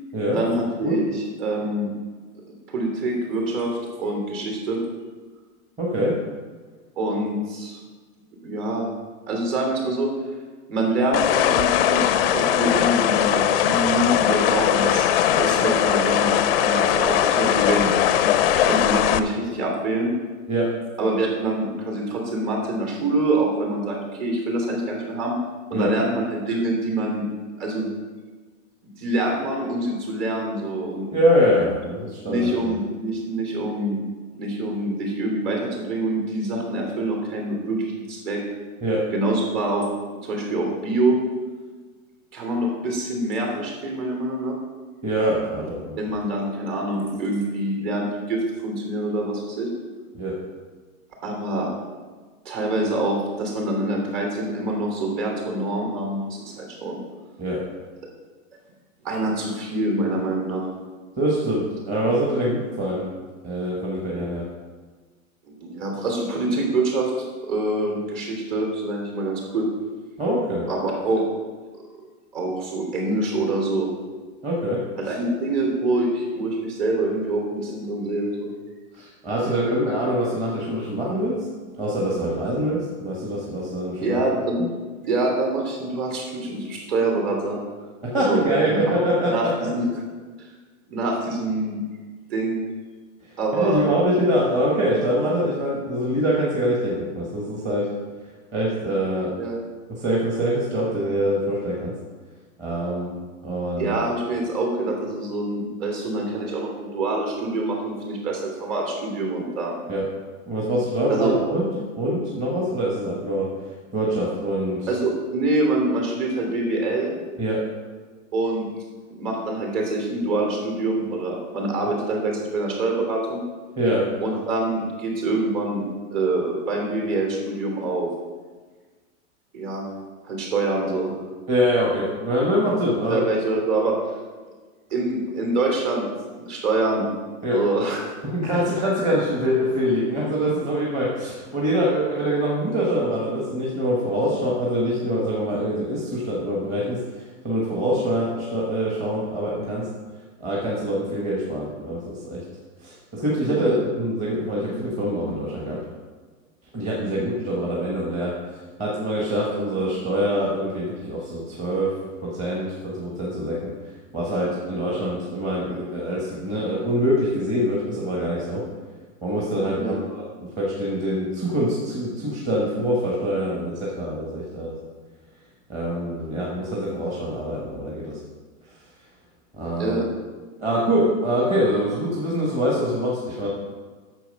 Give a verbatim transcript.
Ja. Dann hatte ich, ähm, Politik, Wirtschaft und Geschichte. Okay. Und ja, also sagen wir's mal so, man lernt am Anfang extrem viel, wie man halt das das hört man aber nicht, ähm, so gesehen. Also, man kann nicht richtig abwählen, Ja. aber wir hatten dann quasi trotzdem Mathe in der Schule, auch wenn man sagt: „Okay, ich will das eigentlich gar nicht mehr haben.“ Und da Mhm. lernt man halt Dinge, die man also, die lernt man, um sie zu lernen so und Ja, ja, ja, das ist Nicht Standard. um nicht nicht um nicht um dich irgendwie weiterzubringen und die Sachen erfüllen auch keinen wirklichen Zweck. Ja. Genauso war auch zum Beispiel auch Bio kann man noch bisschen mehr verstehen, meiner Meinung nach Ja, aber wenn man dann, keine Ahnung, irgendwie lernt, wie Gifte funktionieren oder was weiß ich. Ja. Aber teilweise auch, dass man dann in der dreizehnten immer noch so Werte und Normen haben muss, ist halt schon Ja. einer zu viel, meiner Meinung nach. Das stimmt. Aber was hat dir denn gut gefallen, äh, von den Fächern her? Ja, also Politik, Wirtschaft, äh, Geschichte ist eigentlich immer ganz cool. Oh, okay. Aber auch auch so Englisch oder so. Okay. Halt eigentlich Dinge, wo ich wo ich mich selber irgendwie auch 'n bisschen drin sehe, so. Hast du denn irgend 'ne Ahnung, was du nach der Schule schon machen willst? Außer, dass du halt reisen willst? Weißt du, was was du dann schon Ja, ähm, ja, dann mache ich 'n duales Studium zum Steuerberater. So, nach Geil. diesem nach diesem Ding. Hätte ich Aber überhaupt nicht gedacht, aber okay, Steuerberater, ich meine, solider kannst du gar nicht denken. Das das ist halt echt, äh, Ja. safe safest Job, den du dir vorstellen kannst. Ähm, und Ja, habe ich mir jetzt auch gedacht, also so 'n weißt du, dann kann ich auch noch 'n duales Studium machen, finde ich besser als normales Studium und dann Ja. Und was machst du da Also genau? Und? Und noch was oder ist es einfach nur Wirtschaft und Also, ne, man man studiert halt BWL Ja. und macht dann halt gleichzeitig 'n duales Studium oder man arbeitet dann gleichzeitig bei 'ner Steuerberatung Ja. und dann geht's irgendwann, äh, beim BWL-Studium auf ja, halt Steuern so. Ja, ja, okay. Ja, ne, macht Sinn, also Aber in in Deutschland Steuern, Ja. so Kannst du kannst du gar nicht fe fehlliegen. Also, das ist auf jeden Fall und jeder wenn du genau 'n guter Steuerberater bist und nicht nur vorausschau also, nicht nur, sagen wir mal, irgendeinen Ist-Zustand oder berechnest, sondern voraussteuern steu äh, schauend arbeiten kannst, äh, kannst du Leuten viel Geld sparen. Das ist echt es gibt ich hatte 'n sehr guten Freund, ich habe viele Firmen auch in Deutschland gehabt. Und die hatten 'n sehr guten Steuerberater und der hat's immer geschafft, unsere Steuer irgendwie wirklich auf so zwölf Prozent, vierzehn Prozent zu senken, was halt in Deutschland immer, äh, als, ne, unmöglich gesehen wird, ist aber gar nicht so. Man musste halt Ja. praktisch den den Zukunftszu Zustand vorversteuern et cetera. Also, echt alles. Ähm, ja, man muss halt sehr vorausschauend arbeiten, aber dann geht das. Ähm, Ja. ah, cool. Ah, okay, also, ist gut zu wissen, dass du weißt, was du machst. Ich meine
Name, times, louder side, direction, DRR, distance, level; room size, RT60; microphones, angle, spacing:
voice 1, 0.3-1.9 2.7-4.8 7.0-7.8 8.4-8.8 9.3-10.1 10.7-15.0 15.3-18.0 18.5-20.1 21.0-25.4 25.7-27.2 27.6-27.9 29.0-31.1 32.3-34.0 34.4-38.4 39.1-39.9 40.2-41.2 42.3-44.6 46.0-49.7 51.2-51.7 52.4-57.0 59.0-60.7 65.6-67.1 67.4-69.7 70.7-71.3 72.3-73.9 75.0-78.5 84.0-84.6 85.0-87.6 88.2-88.4 88.7-88.9 89.3-89.8 90.4-90.5 90.9-91.8 92.3-92.6 93.4-93.9 99.4-99.6 103.8-109.9 111.1-111.4 114.9-117.1 118.3-118.7 119.2-123.4 124.2-128.1 129.5-129.8 130.2-131.1 133.0-134.0 134.9-136.1 136.4-137.1 137.5-138.0 153.4-153.8 169.7-170.0 179.8-180.0, right 2 dB, 45° right, 0 dB, 3.1 m, -25 dB
voice 2, 5.8-6.2 20.5-20.7 25.7-25.9 31.1-32.5 38.8-39.0 45.0-46.0 50.1-50.3 57.4-57.6 61.2-63.0 63.4-64.4 70.2-70.6 74.4-74.8 75.0-75.1 78.9-81.4 81.8-84.3 84.6-84.7 88.0-89.5 93.5-97.9 98.5-99.3 100.0-101.9 102.6-103.2 103.4-104.0 109.9-110.0 110.5-111.7 112.0-113.4 113.9-114.9 117.4-117.6 123.8-124.1 131.5-133.2 137.4-137.6 138.3-149.9 150.4-152.4 152.8-155.8 156.7-158.3 158.8-161.9 162.2-163.7 164.1-168.6 169.2-170.2 170.6-174.7 175.7-178.2 179.5-180.0 180.6-183.5, equal, 15° right, -5 dB, 1.4 m, -24 dB
sound 1, 11.1-19.2, left 11 dB, 45° left, 0.5 m, -20 dB
9.0 x 7.0 x 5.4 m, 1.4 s
hypercardioid pair, 155°, 41 cm